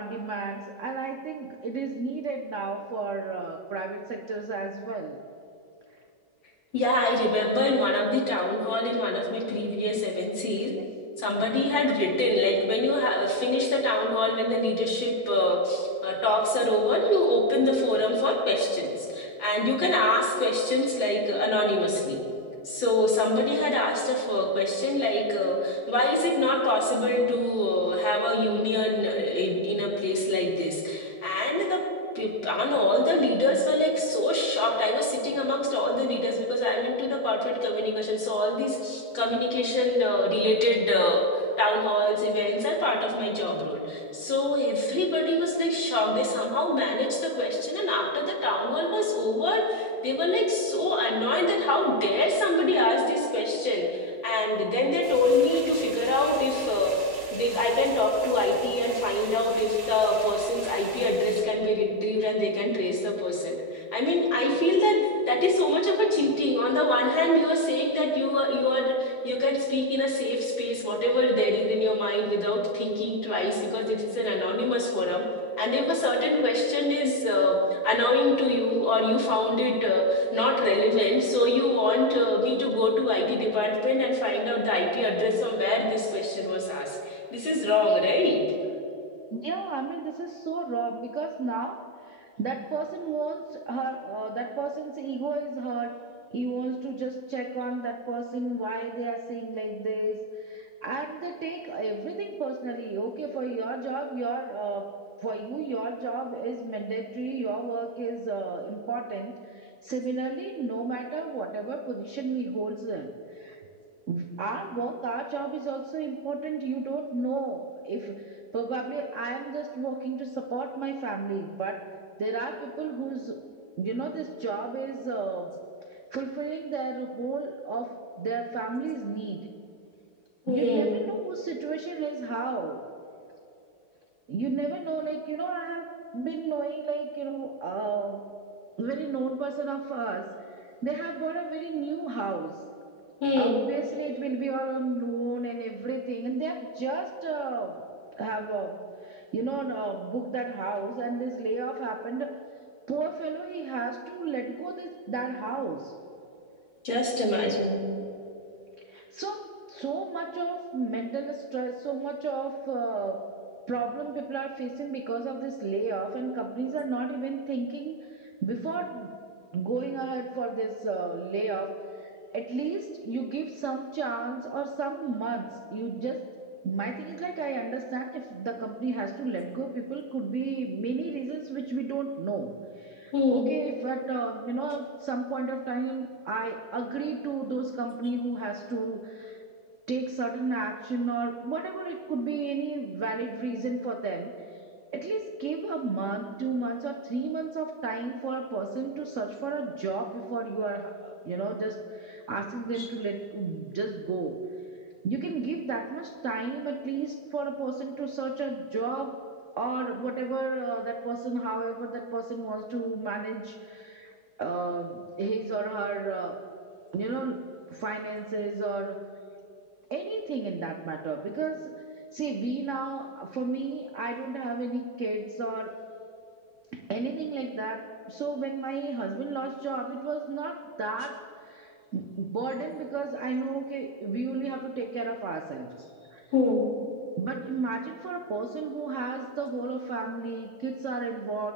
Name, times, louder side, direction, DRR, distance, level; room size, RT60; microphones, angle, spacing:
voice 1, 0.0-5.2 5.9-6.0 11.8-11.9 26.0-26.2 89.3-95.9 96.3-104.9 105.2-113.6 114.1-121.9 122.2-123.4 123.8-125.5 125.9-129.5 130.5-132.8 134.3-138.3 138.8-142.6 143.4-147.8 148.2-152.4 152.9-155.9 158.8-163.3 163.7-169.2 169.5-176.2 176.6-189.4 189.9-194.6 194.9-204.4 205.0-209.2 209.6-216.4 216.9-219.0 219.9-221.7 222.1-225.7 226.7-235.7 236.1-236.2 237.2-241.5, right 4 dB, 65° right, 4 dB, 0.7 m, -32 dB
voice 2, 6.7-10.7 11.2-22.2 22.6-31.8 32.2-65.0 65.2-75.2 75.6-88.4 130.5-131.0 143.2-143.6 156.8-157.8 183.1-183.4 236.3-236.7, left 1 dB, 65° left, -2 dB, 3.4 m, -25 dB
sound 1, 55.0-61.4, right 2 dB, 80° right, 3.8 m, -41 dB
25.5 x 10.0 x 3.6 m, 2.7 s
omnidirectional pair, 2.3 m